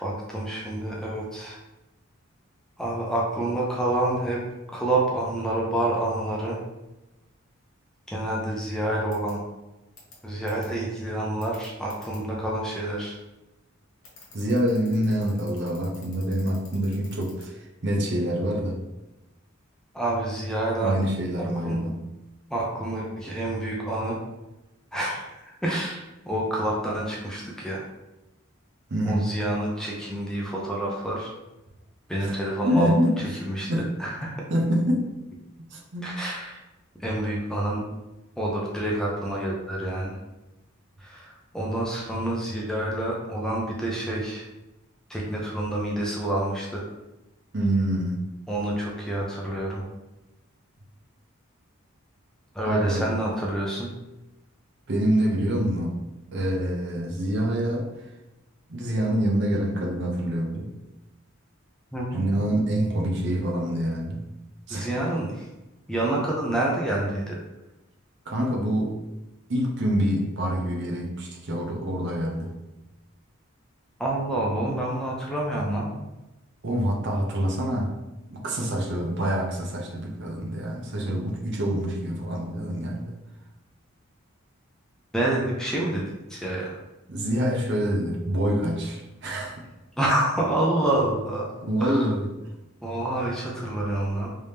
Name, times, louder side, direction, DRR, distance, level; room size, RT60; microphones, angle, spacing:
voice 1, 0.0-1.6 2.8-4.4 4.7-6.6 8.1-9.4 10.2-13.2 19.9-21.0 21.4-21.8 22.5-24.2 24.9-27.8 29.0-31.3 32.1-34.3 36.0-36.6 37.0-37.8 38.4-40.2 41.0-44.5 45.1-46.8 48.5-49.8 52.5-53.9 61.9-62.3 64.7-65.5 65.9-67.4 74.0-75.9 85.1-86.0 86.3-86.8 90.0-91.5 91.8-92.1 92.8-94.3, right 1 dB, 5° left, -4 dB, 0.5 m, -28 dB
sound 1, 9.1-9.3 10.0-10.1 10.5-10.7 11.4-12.2 14.0-17.4, left 5 dB, 70° left, 1.3 m, -48 dB
voice 2, 14.3-17.5 17.8-18.8 20.8-22.0 28.9-29.3 32.2-32.4 32.6-33.3 33.7-33.9 34.5-35.1 35.7-36.1 47.5-48.2 52.6-53.1 54.9-56.0 56.3-57.9 58.7-60.7 62.1-64.2 64.7-64.9 68.3-68.9 69.5-72.5 76.6-77.9 78.3-83.1 87.1-89.6 91.6-92.3, equal, 50° right, 0 dB, 0.6 m, -26 dB
3.4 x 3.3 x 2.7 m, 1.0 s
head